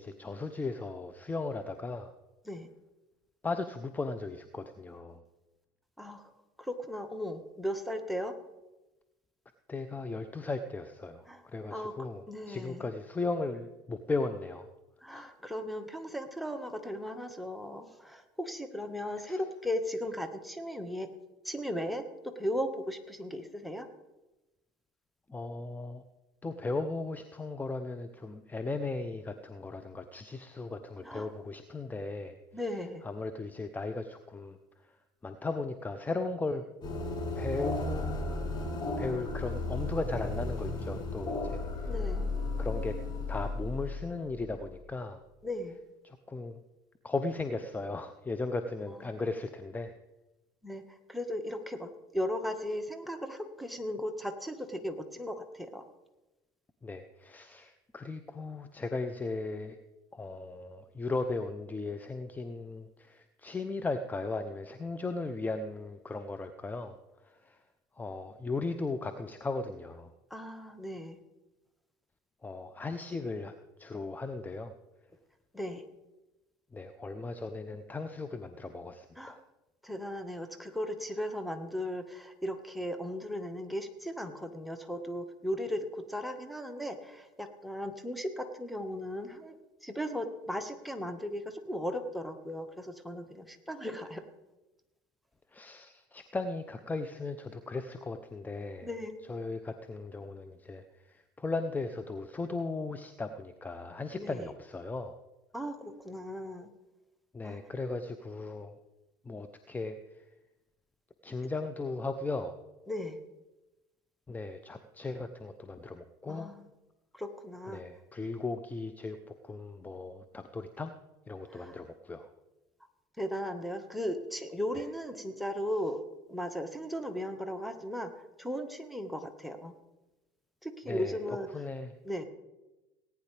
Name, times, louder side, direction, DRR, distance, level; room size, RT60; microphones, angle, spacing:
voice 1, 0.0-2.1 3.4-5.2 9.7-11.2 11.5-14.7 15.1-15.3 19.2-19.4 25.3-26.0 26.4-32.4 33.0-34.6 34.8-34.9 35.2-36.7 37.3-38.3 39.0-41.9 42.6-43.0 43.3-45.2 46.0-46.6 47.0-49.9 56.8-59.8 60.1-67.0 67.2-67.6 68.0-70.1 72.4-73.5 73.8-74.7 76.7-79.4 95.5-98.9 99.2-105.1 107.3-108.7 109.2-110.2 111.2-112.5 114.3-116.5 117.7-120.9 121.3-122.3 124.7-124.8 130.9-131.2 131.5-131.9, left 3 dB, 15° left, 8 dB, 0.9 m, -37 dB
voice 2, 6.0-6.3 6.6-8.3 11.3-11.4 11.7-11.9 12.3-12.8 15.0-21.1 21.4-22.0 22.4-23.9 31.0-31.3 32.5-33.0 41.9-42.3 45.4-45.8 50.6-55.8 70.3-71.2 75.5-75.8 79.2-79.4 79.8-89.5 89.8-94.2 98.8-99.2 104.2-104.5 105.5-106.7 107.4-107.6 112.9-113.2 116.3-116.6 117.1-117.8 121.5-121.7 123.2-126.0 126.3-128.1 128.4-129.7 130.6-131.5 132.0-132.2, equal, ahead, 6 dB, 1.6 m, -37 dB
sound 1, 36.8-44.7, left 2 dB, 40° left, 4.2 m, -34 dB
18.5 x 9.7 x 3.5 m, 1.0 s
hypercardioid pair, 70°, 11 cm